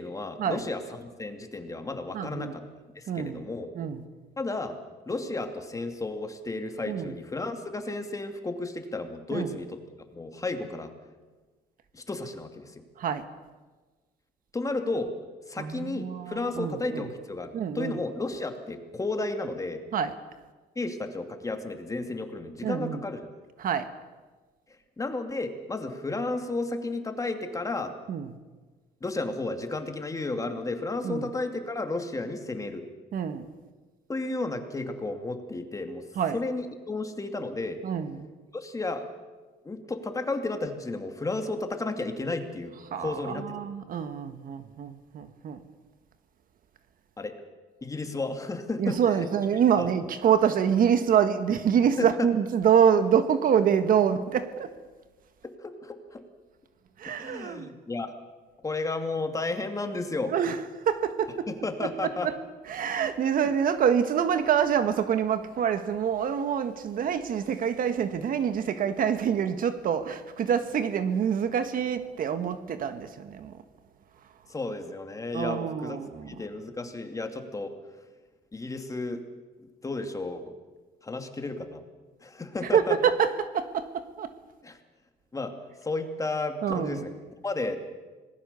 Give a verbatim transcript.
のは、はい、ロシア参戦時点ではまだ分からなかったんですけれども、うんうん、ただロシアと戦争をしている最中にフランスが宣戦布告してきたらもうドイツにとってはもう背後から一差しなわけですよ。はい、となると先にフランスを叩いておく必要がある、うんうん、というのもロシアって広大なので、はい、兵士たちをかき集めて前線に送るのに時間がかかる、うんはい、なのでまずフランスを先に叩いてから、うん、ロシアの方は時間的な猶予があるのでフランスを叩いてからロシアに攻める、うんというような計画を持っていて、もうそれに依存していたので、はいうん、ロシアと戦うってなった時点でもフランスを叩かなきゃいけないっていう構造になってた。あれイギリスはいやそうですね、今ね聞こうとしたイギリスはイギリスはどうどこでどうみたいないやこれがもう大変なんですよ。でそれでなんかいつの間にかアジアもそこに巻き込まれてもうもう第一次世界大戦って第二次世界大戦よりちょっと複雑すぎて難しいって思ってたんですよね。もうそうですよね。いやもう複雑すぎて難しい。いやちょっとイギリスどうでしょう、話し切れるかな。まあそういった感じですね、うん、ここまで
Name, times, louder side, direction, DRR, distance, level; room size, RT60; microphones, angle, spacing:
voice 1, 0.0-2.6 3.0-3.7 4.4-4.8 5.1-9.8 10.1-10.9 11.9-12.7 14.5-15.1 15.5-19.8 20.8-23.3 25.0-27.9 29.0-32.9 34.1-36.0 36.3-37.8 38.5-39.0 39.6-43.6 47.2-47.3 47.8-49.0 49.8-49.9 52.0-52.1 55.6-56.2 57.2-58.1 58.6-60.3 61.5-62.3 74.5-76.0 76.3-77.7 78.5-79.2 79.8-80.5 81.0-81.8 82.2-83.0 84.6-84.8 85.3-85.6 85.8-87.1 87.4-87.8, left 2 dB, 20° left, 5 dB, 2.6 m, -33 dB
voice 2, 2.1-2.5 3.1-3.4 3.7-4.0 6.9-7.1 9.3-9.5 13.0-13.3 15.6-17.0 17.5-18.0 19.9-20.1 22.6-23.0 23.6-23.9 28.1-28.4 31.0-31.3 33.1-33.5 36.1-36.4 37.8-38.3 42.9-45.6 48.8-54.7 57.0-57.7 60.3-61.5 62.2-62.3 62.7-73.6 75.3-76.4 82.6-84.3 86.6-87.0, right 8 dB, 55° right, 10 dB, 1.6 m, -26 dB
26.5 x 20.0 x 7.0 m, 1.3 s
cardioid pair, 110°, 17 cm